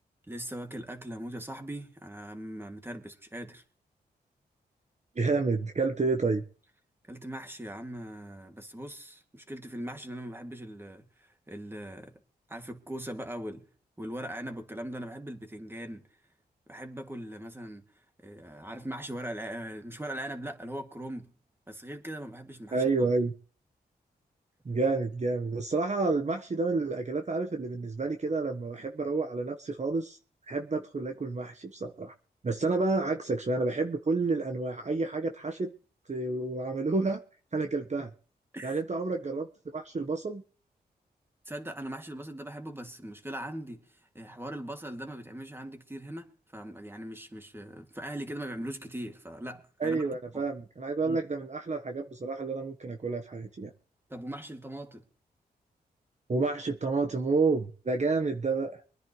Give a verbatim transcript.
لسه واكل اكله موت يا صاحبي، انا م- متربس مش قادر. جامد، كلت ايه طيب؟ اكلت محشي يا عم. بس بص، مشكلتي في المحشي ان انا ما بحبش ال ال عارف الكوسه بقى وال والورق عنب والكلام ده. انا بحب البتنجان. بحب اكل مثلا، آه، عارف محشي ورق الع... مش ورق العنب، لا اللي هو الكرنب. بس غير كده ما بحبش المحاشي ايوه قوي. ايوه، جامد جامد. الصراحه المحشي ده من الاكلات، عارف اللي بالنسبه لي كده لما بحب اروق على نفسي خالص احب ادخل اكل محشي بصراحه. بس انا بقى عكسك شويه، انا بحب كل الانواع، اي حاجه اتحشت وعملوها انا اكلتها. يعني انت عمرك جربت محشي البصل؟ تصدق انا محشي البصل ده بحبه، بس المشكله عندي آه، حوار البصل ده ما بيتعملش عندي كتير هنا. ف يعني مش مش في اهلي كده ما بيعملوش كتير، فلا انا ايوه انا بقى. فاهمك، انا عايز اقول لك ده من احلى الحاجات بصراحه اللي انا ممكن اكلها في حياتي يعني. طب ومحشي الطماطم؟ ومحشي الطماطم، اوه ده جامد ده بقى.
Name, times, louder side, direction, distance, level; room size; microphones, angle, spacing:
voice 1, 0.3-3.6 7.1-12.2 12.5-13.7 14.0-16.1 16.7-17.8 18.2-21.3 21.7-22.9 38.5-38.7 41.5-50.0 50.3-50.5 51.0-51.2 54.1-55.0, right 1 dB, 15° right, 2.5 m, -40 dB
voice 2, 5.1-6.4 22.7-23.3 24.6-30.2 30.5-32.1 32.4-35.7 36.1-37.2 37.5-38.1 38.6-39.5 39.7-40.4 49.8-53.7 56.3-58.8, right 3 dB, 40° right, 1.3 m, -29 dB
24.0 x 10.0 x 3.2 m
cardioid pair, 55°, 17 cm